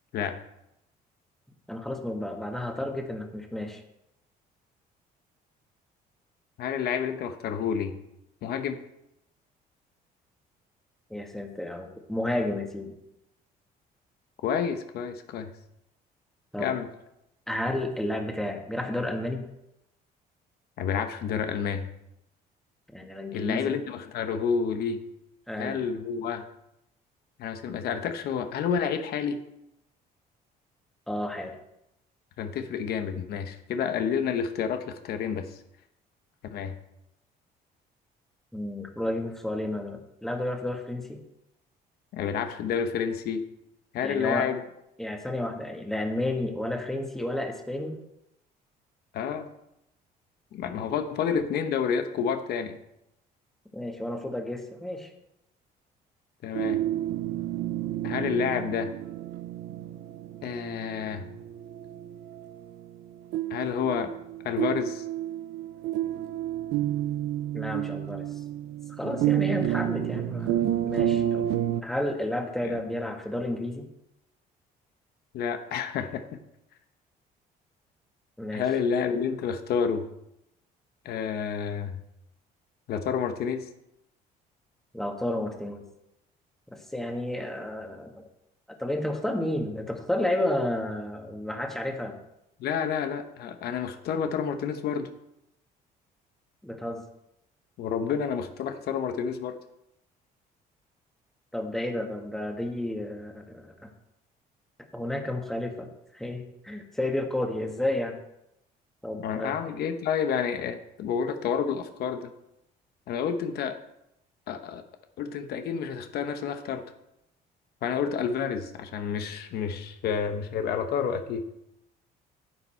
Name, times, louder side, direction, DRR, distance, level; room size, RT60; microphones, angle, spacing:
voice 1, 1.7-3.8 11.1-12.9 16.5-16.7 17.5-19.4 22.9-23.7 25.5-25.8 31.1-31.6 38.5-41.2 44.0-44.5 45.0-48.0 50.7-50.9 53.7-55.1 67.5-68.3 68.9-71.5 71.8-73.9 78.4-78.6 84.9-85.8 86.7-88.3 88.7-92.2 96.6-97.0 101.5-103.9 104.9-105.9 106.1-108.2 109.0-109.5, left 1 dB, ahead, 3 dB, 1.5 m, -31 dB
voice 2, 6.6-7.9 8.4-8.8 14.4-15.5 16.6-16.9 20.8-21.9 23.3-25.0 25.6-26.5 27.4-29.4 32.4-35.6 36.5-36.7 42.1-43.4 43.9-44.6 49.1-49.5 50.5-52.8 56.4-56.8 58.0-58.9 60.4-61.3 63.5-64.1 64.4-65.1 72.6-72.8 75.3-76.4 78.5-80.1 81.0-82.0 82.9-83.7 92.6-95.1 97.8-99.6 109.1-112.3 113.1-113.8 114.5-114.8 115.2-116.8 117.8-121.5, left 7 dB, 70° left, 7 dB, 1.0 m, -29 dB
sound 1, 56.5-71.8, right 12 dB, 80° right, 0.6 m, -30 dB
10.0 x 8.3 x 4.4 m, 0.82 s
cardioid pair, 110°, 17 cm